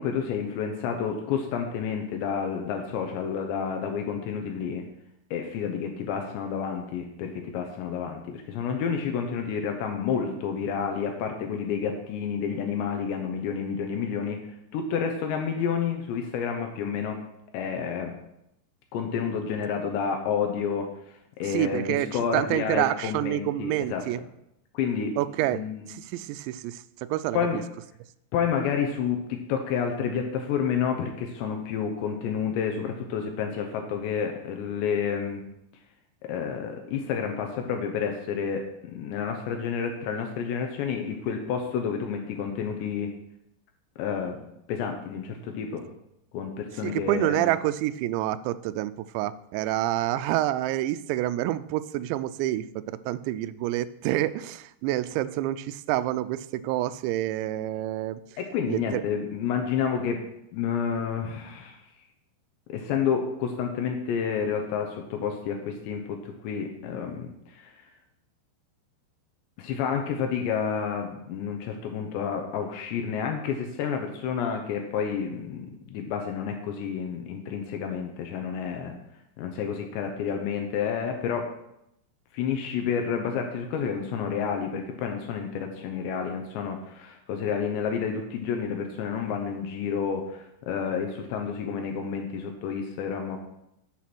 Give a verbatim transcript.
poi tu sei influenzato costantemente dal, dal social, da, da quei contenuti lì, e fidati che ti passano davanti perché ti passano davanti, perché sono gli unici contenuti in realtà molto virali, a parte quelli dei gattini, degli animali che hanno milioni e milioni e milioni. Tutto il resto che ha milioni su Instagram più o meno è contenuto generato da odio, sì, perché c'è tanta interaction nei commenti. Esatto. Quindi ok, mh, sì sì sì sì sì, questa cosa la poi, capisco. Poi magari su TikTok e altre piattaforme no, perché sono più contenute, soprattutto se pensi al fatto che le, eh, Instagram passa proprio per essere nella nostra genera- tra le nostre generazioni quel posto dove tu metti contenuti eh, pesanti di un certo tipo, con persone Sì, che poi non era che... così fino a tot tempo fa. Era Instagram era un posto, diciamo, safe, tra tante virgolette, nel senso non ci stavano queste cose. E quindi niente, immaginavo che uh, essendo costantemente in realtà sottoposti a questi input qui, um, si fa anche fatica in un certo punto a, a uscirne, anche se sei una persona che poi di base non è così in- intrinsecamente, cioè non è, non sei così caratterialmente, eh, però finisci per basarti su cose che non sono reali, perché poi non sono interazioni reali, non sono cose reali. Nella vita di tutti i giorni le persone non vanno in giro eh, insultandosi come nei commenti sotto Instagram,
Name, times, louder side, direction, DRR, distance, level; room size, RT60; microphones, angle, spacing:
voice 1, 0.0-4.9 5.3-14.4 14.7-17.2 17.5-18.2 18.9-20.9 21.4-24.0 24.7-25.1 25.5-25.9 27.3-27.6 28.3-35.4 36.2-38.6 38.9-43.1 44.0-44.4 44.7-45.8 46.3-47.5 58.4-60.2 60.5-61.8 62.7-67.7 69.6-79.0 79.4-81.5 82.3-93.4, left 7 dB, 75° left, 4 dB, 3.0 m, -30 dB
voice 2, 21.5-24.2 25.2-25.6 25.9-26.8 27.1-27.6 46.8-58.2 58.7-59.0, right 14 dB, 85° right, 12 dB, 2.7 m, -28 dB
11.5 x 5.8 x 6.0 m, 0.81 s
omnidirectional pair, 5.4 m